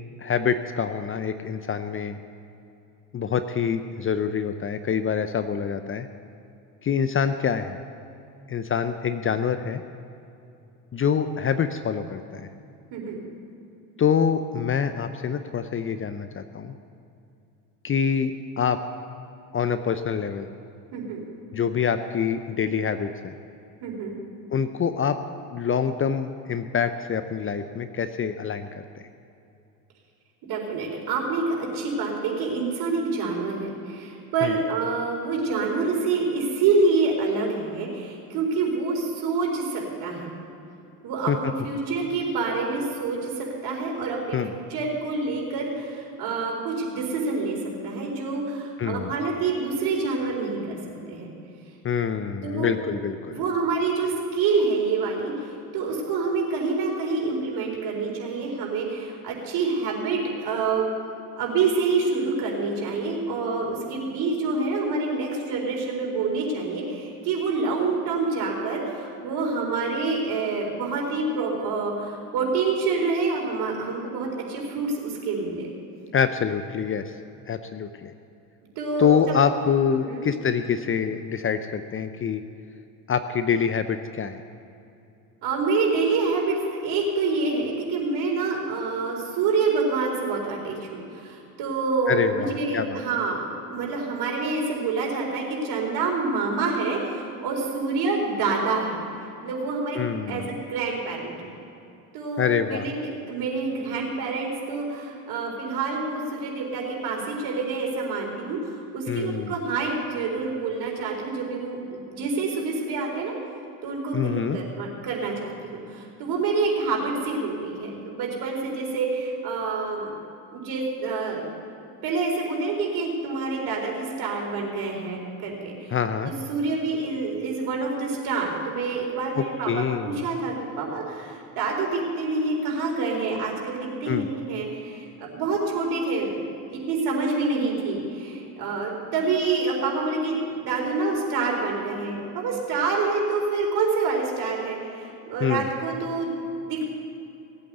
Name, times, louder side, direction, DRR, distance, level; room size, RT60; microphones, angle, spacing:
voice 1, 0.2-2.2 3.1-6.1 6.8-7.8 8.5-9.8 10.9-12.5 14.0-16.7 17.8-18.8 19.5-20.5 21.5-23.4 24.5-25.2 25.5-28.8 34.4-34.6 41.3-41.4 44.3-44.5 48.8-49.1 51.8-53.4 76.1-77.1 77.5-78.1 79.0-82.4 83.1-84.4 92.1-93.0 99.9-100.5 102.4-102.9 109.1-109.5 114.1-114.6 125.9-126.3 129.3-130.2 134.1-134.3 145.4-145.7, left 7 dB, 25° left, 10 dB, 0.7 m, -26 dB
voice 2, 20.9-21.2 23.8-24.2 30.5-40.3 41.0-43.3 43.6-47.6 47.8-50.8 51.1-51.3 52.4-52.7 53.3-55.3 55.7-60.9 61.4-75.7 78.8-79.1 80.0-80.3 85.4-99.0 99.4-101.6 102.1-113.3 113.8-120.1 120.5-121.5 122.0-125.9 126.2-129.7 130.0-136.3 136.7-146.9, right 4 dB, 55° right, -1 dB, 4.3 m, -27 dB
18.0 x 8.6 x 8.0 m, 2.7 s
hypercardioid pair, 65°, 47 cm